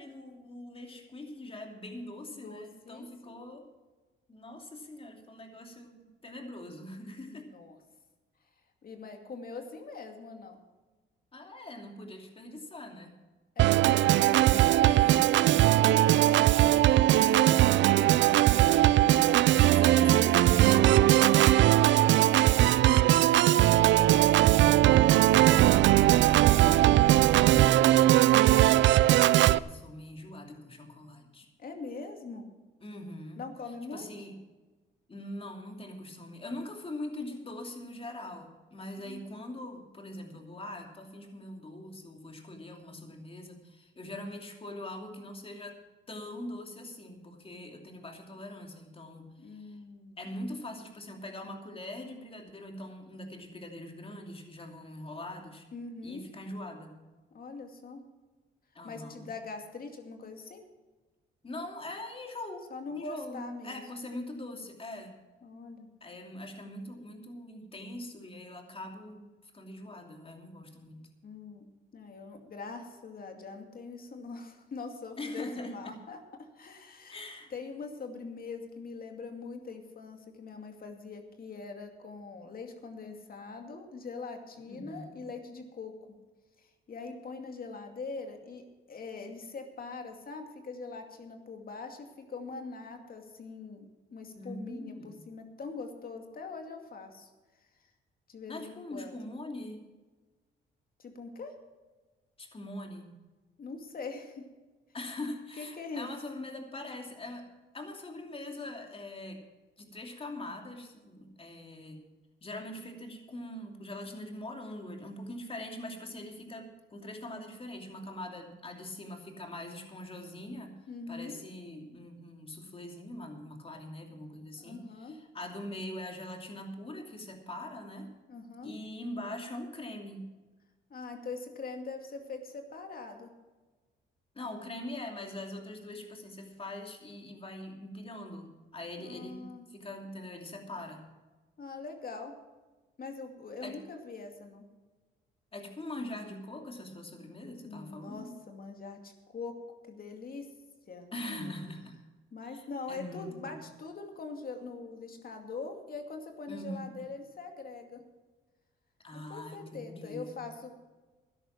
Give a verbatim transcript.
no Nesquik, que já é bem doce, né? Doce, Então sim. ficou. Nossa Senhora, ficou um negócio tenebroso. Nossa. E, mas comeu assim mesmo, ou não? Ah, é, não podia desperdiçar, né? Mas aí você comprou. Eu sou meio enjoada com chocolate. É mesmo? Não Uhum. come Tipo muito? assim, não, não tenho costume. Eu nunca fui muito de doce no geral, mas aí quando, por exemplo, eu vou, ah, eu tô a fim de comer um doce, eu vou escolher alguma sobremesa, eu geralmente escolho algo que não seja tão doce assim, porque eu tenho baixa tolerância. Então, é Hum. muito fácil, tipo assim, eu pegar uma colher de brigadeiro, ou então um daqueles brigadeiros grandes que já vão enrolados, e ficar Uhum. enjoada. Olha só. Mas te dá Aham. gastrite, alguma coisa assim? Não, é Só enjoo, não gostar enjoo. É, por mesmo. ser muito doce, é. Olha. Aí eu acho que é muito, muito intenso e aí eu acabo ficando enjoada. Aí eu não gosto muito. Hum. Ah, eu, graças a Deus, não tenho isso não. Não sofro desse mal. Tem uma sobremesa que me lembra muito a infância que minha mãe fazia, que era com leite condensado, gelatina e Uhum. leite de coco. E aí põe na geladeira e é, ele separa, sabe? Fica gelatina por baixo e fica uma nata, assim, uma espuminha por Hum. cima. É tão gostoso. Até hoje eu faço, de Não vez é em tipo um quando. espumone? Tipo um quê? Espumone. Não sei. O que que é É uma isso? sobremesa que parece. É, é uma sobremesa é, de três camadas, é, geralmente feita de, com gelatina de morango. Ele é um pouquinho diferente, mas tipo assim, ele fica com três camadas diferentes. Uma camada, a de cima fica mais esponjosinha, Uhum. parece um, um suflezinho, uma, uma clara em neve, alguma coisa assim. Aham. A do meio é a gelatina pura que separa, né? Aham. E embaixo é um creme. Ah, então esse creme deve ser feito separado. Não, o creme é, mas as outras duas, tipo assim, você faz e, e vai empilhando. Aí ele, ele Ah, fica, entendeu? Ele separa. ah, legal. Mas eu, eu É, nunca vi essa, não. é tipo um manjar de coco, essa sua sobremesa que você tava falando? Nossa, manjar de coco, que delícia! Mas não, É é tudo, muito bate bom. tudo no, conge- no liquidificador e aí quando você põe na geladeira Uhum. ele segrega. Depois Ah, você tenta. Eu entendi. faço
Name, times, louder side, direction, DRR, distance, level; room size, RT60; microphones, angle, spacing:
voice 1, 0.0-3.6 4.3-7.5 11.3-13.1 14.2-15.5 17.1-17.7 19.5-20.9 21.4-21.8 24.2-24.8 26.0-26.2 29.3-31.5 32.8-33.4 33.9-34.3 35.1-45.8 46.1-49.8 50.2-55.7 56.0-57.0 58.7-59.3 61.4-65.1 66.0-71.1 75.2-75.9 77.1-77.5 84.7-85.2 94.4-95.2 98.5-99.8 102.4-103.2 104.9-107.5 107.7-109.4 109.8-112.0 112.4-120.7 121.1-128.1 128.6-130.3 134.3-141.1 143.6-143.8 145.5-148.3 151.1-152.0 152.5-153.7 156.5-156.9 159.0-160.4, left 1 dB, 30° left, 3 dB, 2.8 m, -42 dB
voice 2, 2.3-3.5 7.2-7.8 8.8-10.6 13.6-19.6 21.0-21.2 23.2-28.0 31.6-32.5 33.4-34.1 39.0-39.2 49.4-50.2 55.7-56.3 57.3-58.0 58.8-60.6 62.7-63.8 65.4-65.9 71.2-77.2 77.5-85.9 86.6-97.3 98.3-99.2 101.0-101.5 103.6-104.4 105.6-106.1 120.9-121.4 124.6-125.2 128.3-128.7 130.9-133.3 139.0-139.7 141.6-142.3 143.0-144.6 147.6-149.6 149.9-150.5 150.9-151.5 152.3-158.0 159.1-160.7, left 4 dB, 45° left, 5 dB, 2.4 m, -43 dB
Organ, 13.6-29.6, right 14 dB, 70° right, 0.4 m, -20 dB
13.0 x 10.5 x 5.9 m, 1.2 s
cardioid pair, 90°, 20 cm